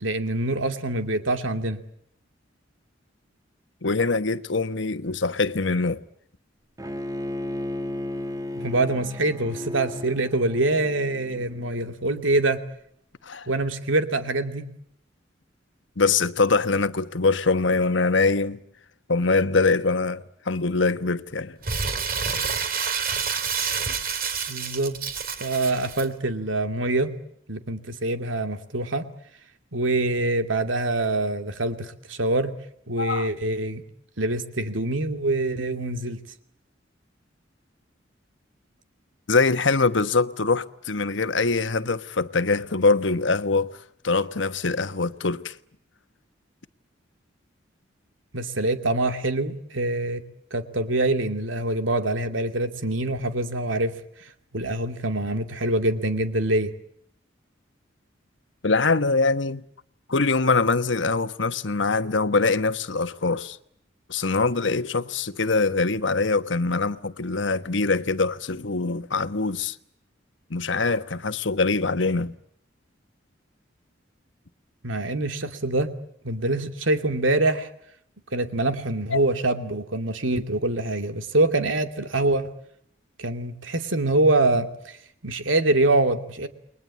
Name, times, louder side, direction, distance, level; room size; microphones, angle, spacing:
voice 1, 0.0-1.8 8.5-12.6 13.5-14.8 24.5-25.0 25.4-27.2 27.5-29.1 29.7-32.5 32.9-33.8 34.2-36.2 48.3-50.2 50.5-54.0 54.5-56.7 74.8-76.0 76.2-77.7 78.3-82.5 83.2-85.0 85.2-86.5, right 2 dB, 90° right, 2.6 m, -25 dB
voice 2, 3.8-6.0 13.2-13.5 16.0-18.6 19.1-21.6 23.9-24.0 33.0-33.3 39.3-43.7 44.0-45.6 58.6-59.6 60.1-63.6 64.1-69.8 70.5-72.3 79.1-79.2, left 3 dB, 70° left, 1.2 m, -23 dB
Bowed string instrument, 6.8-11.9, left 1 dB, 20° right, 1.3 m, -34 dB
Crumpling crinkling, 21.6-26.1, right 6 dB, 50° right, 2.8 m, -28 dB
29.5 x 22.0 x 8.5 m
head